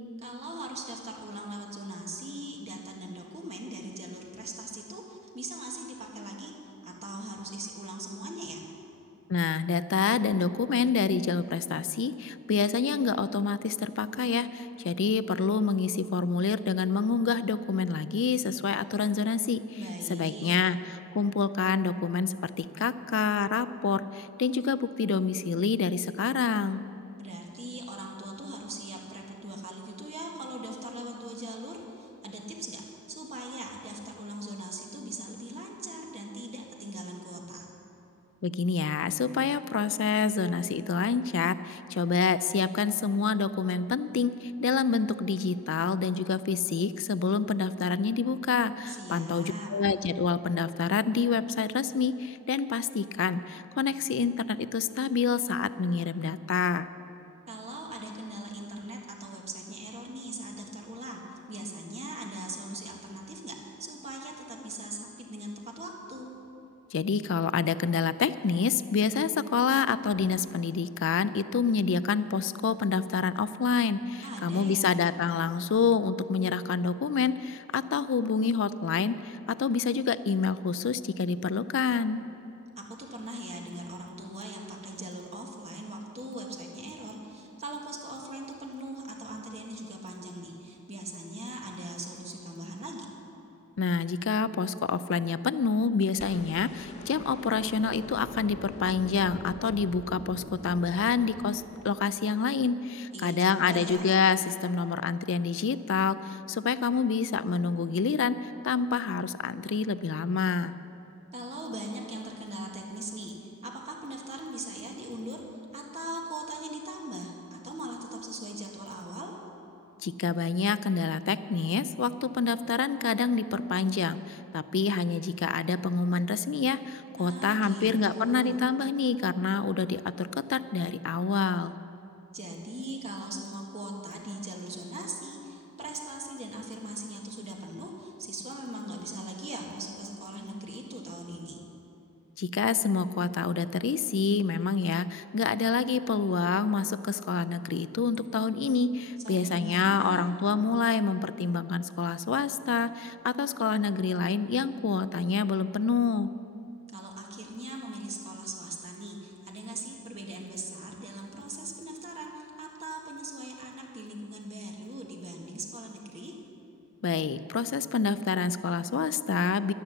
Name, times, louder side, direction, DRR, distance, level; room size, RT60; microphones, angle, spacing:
voice 1, 0.2-8.7 19.8-20.5 27.2-37.7 48.9-49.7 57.5-66.3 74.2-75.0 82.8-93.1 103.1-104.1 111.3-119.4 127.2-128.6 132.3-141.6 149.2-150.2 156.9-166.4, right 1 dB, 30° right, 1 dB, 1.6 m, -40 dB
voice 2, 9.3-19.6 20.1-20.8 21.1-26.9 38.4-56.9 66.9-82.2 93.8-110.7 120.0-131.7 142.4-156.3 167.0-169.7, left 5 dB, 55° left, 15 dB, 0.4 m, -27 dB
sound 1, 96.2-102.4 103.9-104.0, left 1 dB, 30° left, 1.0 m, -43 dB
11.5 x 11.0 x 7.0 m, 2.8 s
head